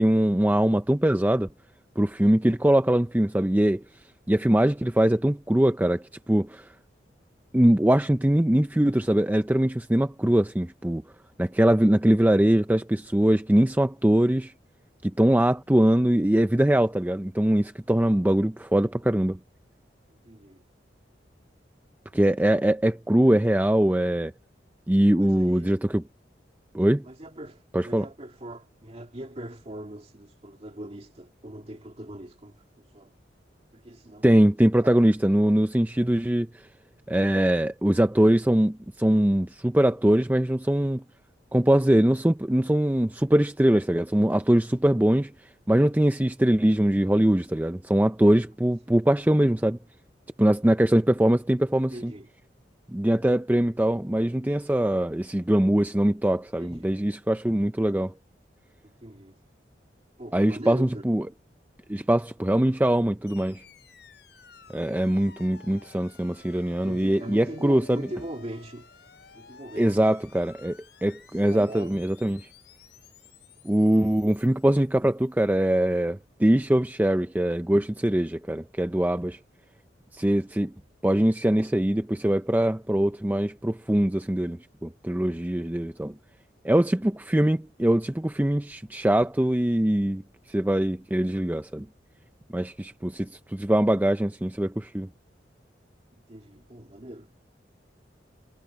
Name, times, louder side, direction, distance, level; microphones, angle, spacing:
voice 1, 0.0-1.5 2.0-3.8 4.3-6.7 7.5-11.0 11.4-14.5 15.0-19.4 22.1-24.3 24.9-26.0 26.7-27.0 27.7-28.0 34.2-36.7 37.1-41.0 41.5-45.3 45.7-49.8 50.4-52.1 52.9-58.1 60.3-61.2 61.9-63.6 64.7-68.0 69.8-72.5 73.6-79.4 80.1-80.7 81.0-86.1 86.6-90.2 90.5-91.9 92.5-95.1, right 1 dB, 10° right, 0.5 m, -22 dB
voice 2, 20.1-20.6 25.2-25.8 27.0-33.1 33.7-34.3 34.8-35.0 51.9-52.3 56.6-56.9 58.8-59.4 60.2-61.0 66.8-68.9 69.3-70.0 71.5-72.0 96.3-97.3, right 1 dB, 35° right, 2.3 m, -40 dB
sound 1, 63.3-75.5, left 4 dB, 75° left, 6.3 m, -53 dB
head